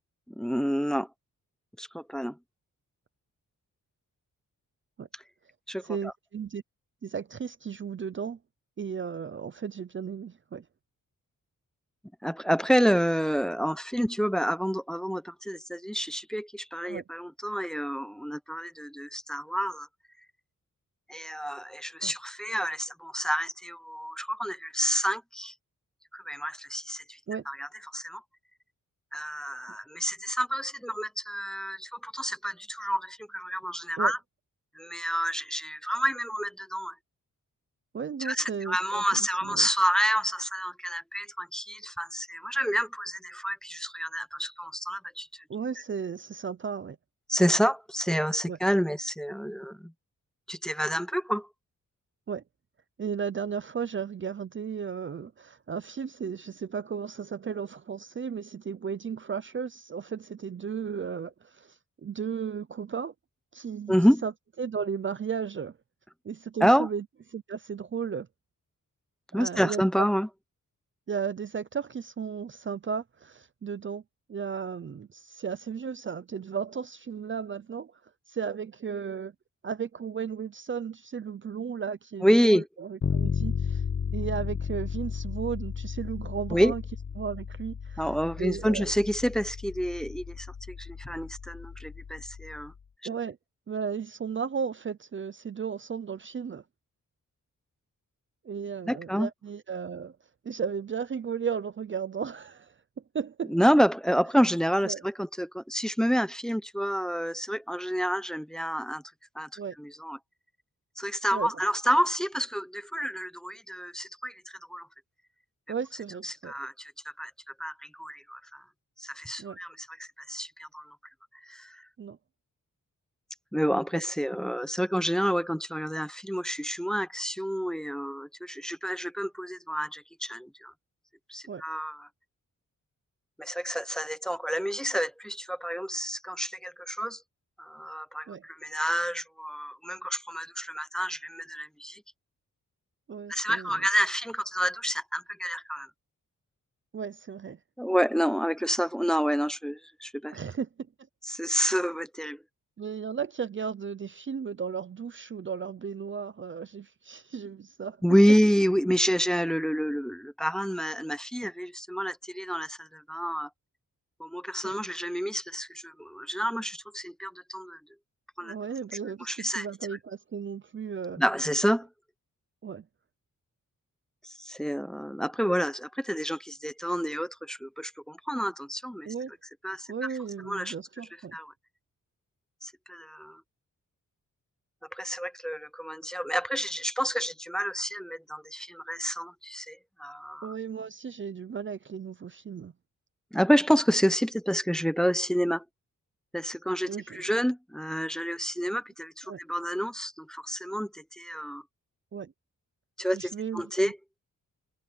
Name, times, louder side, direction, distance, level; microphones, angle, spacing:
voice 1, 0.3-1.1 1.8-2.4 5.7-6.0 12.2-19.9 21.1-25.5 26.1-27.0 27.5-28.2 29.1-34.2 34.8-36.9 38.2-45.3 47.3-49.9 50.5-51.5 63.9-64.2 66.6-66.9 69.3-70.3 82.2-82.7 86.5-86.7 88.0-92.7 98.9-99.3 103.5-109.0 109.4-109.5 109.8-110.2 111.0-114.9 116.2-116.9 117.2-117.3 117.6-118.6 119.0-121.0 121.4-121.8 123.5-130.7 131.3-132.1 133.4-137.2 137.6-142.0 143.3-145.9 147.8-150.4 151.3-152.4 158.0-163.5 164.2-167.8 168.4-168.6 169.2-169.7 171.2-171.9 174.4-179.1 179.6-179.9 180.5-180.7 181.3-181.5 182.6-183.4 184.9-190.5 193.3-195.6 196.3-201.6 203.0-204.0, equal, ahead, 0.9 m, -28 dB
voice 2, 5.8-6.6 7.0-8.4 8.8-10.6 16.9-17.0 22.0-22.1 27.3-27.4 34.0-34.1 37.9-39.0 39.4-39.7 45.5-47.0 48.5-48.6 52.3-52.4 53.0-63.1 63.5-63.9 64.2-64.3 64.6-65.8 66.2-67.0 67.3-68.3 69.3-70.1 71.1-74.0 74.3-78.0 78.3-79.3 79.6-83.8 84.1-86.8 87.2-88.1 88.4-88.9 93.0-93.4 93.7-96.6 98.4-100.2 100.4-102.7 103.1-103.6 104.8-105.0 109.6-109.8 111.3-111.5 115.7-116.5 119.4-119.6 122.0-122.2 131.5-131.6 138.3-138.4 143.1-143.8 146.9-147.6 150.3-150.7 152.8-158.0 164.6-164.8 168.4-171.2 172.6-172.8 179.0-179.3 179.9-181.4 190.4-192.7 196.9-197.2 199.2-199.4 202.1-202.3 203.1-203.9, right 6 dB, 40° right, 0.6 m, -35 dB
Bass guitar, 83.0-92.8, left 6 dB, 35° left, 0.9 m, -34 dB
wide cardioid pair, 160°, 32 cm